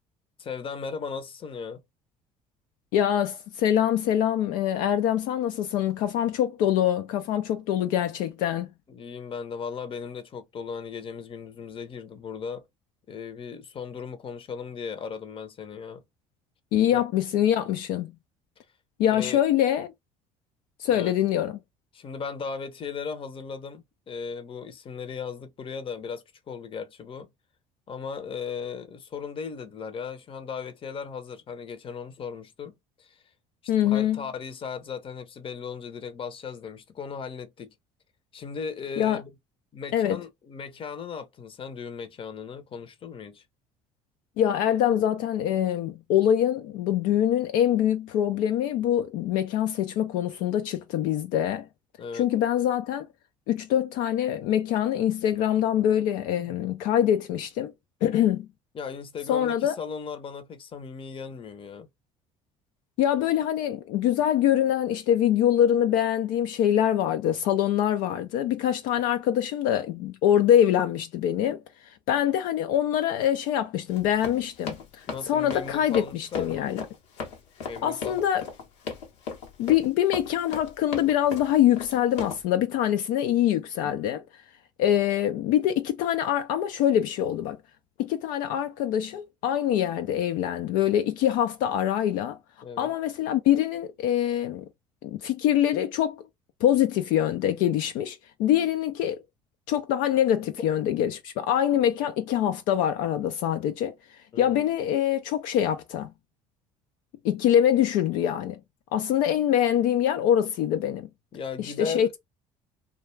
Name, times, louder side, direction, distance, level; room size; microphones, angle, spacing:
voice 1, 0.4-1.8 8.9-12.6 13.1-16.0 16.9-17.0 19.1-19.4 20.9-21.1 21.9-27.3 27.9-33.2 33.6-37.7 38.3-39.3 39.7-43.4 52.0-52.3 56.4-56.6 58.7-61.9 75.1-76.7 77.6-78.2 83.9-84.1 92.6-92.9 100.6-100.7 104.3-104.6 111.3-112.2, left 6 dB, 40° left, 0.7 m, -37 dB
voice 2, 2.9-8.7 16.7-18.1 19.0-19.9 20.8-21.6 33.7-34.2 39.0-39.2 39.9-40.2 44.4-51.7 52.1-53.1 53.5-57.7 58.0-58.5 59.3-59.7 63.0-76.8 77.8-78.4 79.6-84.2 84.8-87.6 88.0-92.4 92.8-94.7 95.0-96.2 96.6-99.2 99.7-103.9 104.4-106.1 107.2-108.6 108.9-111.1 111.6-112.2, left 10 dB, 75° left, 0.4 m, -24 dB
Run, 73.9-82.4, left 5 dB, 90° left, 0.9 m, -37 dB
2.3 x 2.2 x 3.1 m
supercardioid pair, 85°, 14 cm